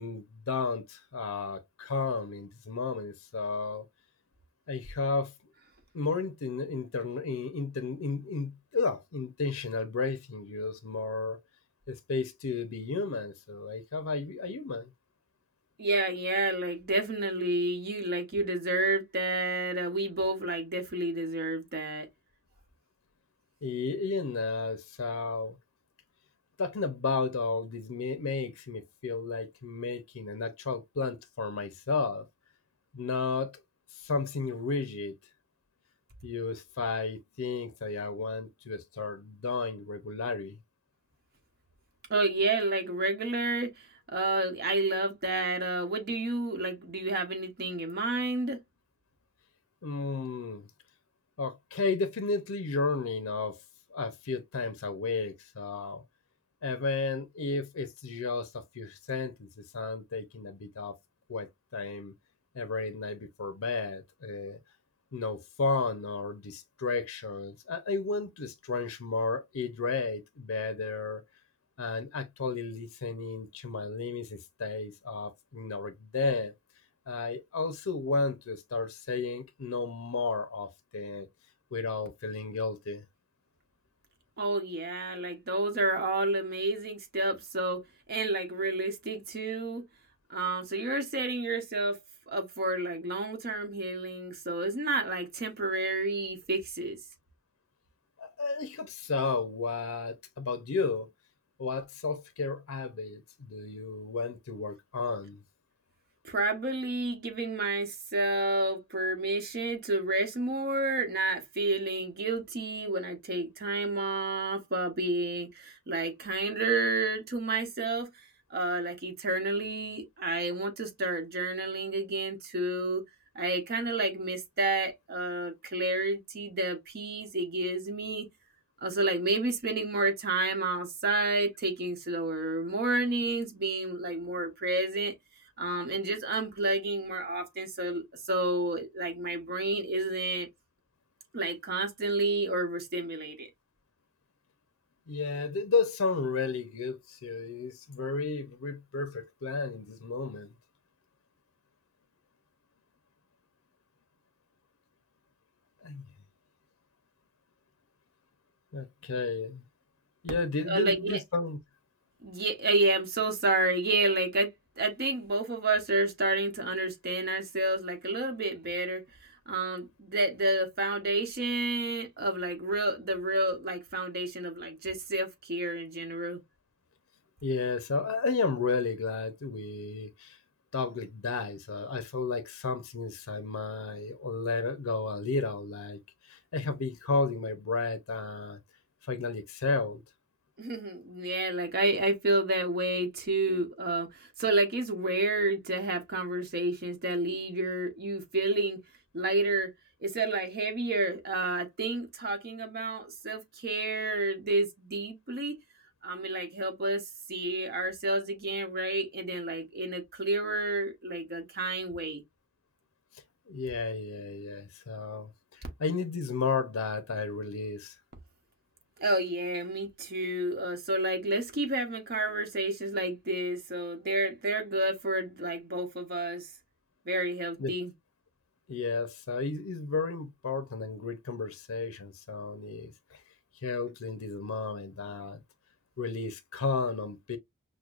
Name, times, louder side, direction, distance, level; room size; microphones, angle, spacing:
voice 1, 0.0-3.9 4.7-5.3 5.9-11.4 11.9-14.9 23.6-25.6 26.6-32.3 32.9-33.6 33.9-35.1 36.2-40.6 49.8-50.7 51.4-53.6 53.9-56.0 56.6-61.0 61.3-62.1 62.5-64.6 65.1-71.2 71.8-76.5 77.1-81.3 81.7-83.0 98.2-101.1 101.6-105.4 145.1-150.5 155.8-156.0 158.7-159.6 160.2-161.6 177.4-180.4 180.7-186.0 186.2-188.6 189.1-190.0 213.1-218.0 227.6-227.7 228.7-233.2 233.6-235.4 236.0-237.4, left 4 dB, 75° left, 0.6 m, -33 dB
voice 2, 15.8-22.1 42.1-43.9 44.1-48.6 84.4-87.8 88.1-89.8 90.3-92.0 92.3-97.0 106.2-118.1 118.5-123.0 123.3-128.3 128.8-135.1 135.6-140.5 141.3-143.5 160.6-161.2 162.2-169.0 169.5-176.4 190.6-198.8 199.1-199.7 200.0-205.6 206.0-207.0 207.3-212.2 219.0-226.5 227.1-227.9, right 2 dB, 45° right, 0.9 m, -30 dB
6.2 x 2.1 x 2.4 m
head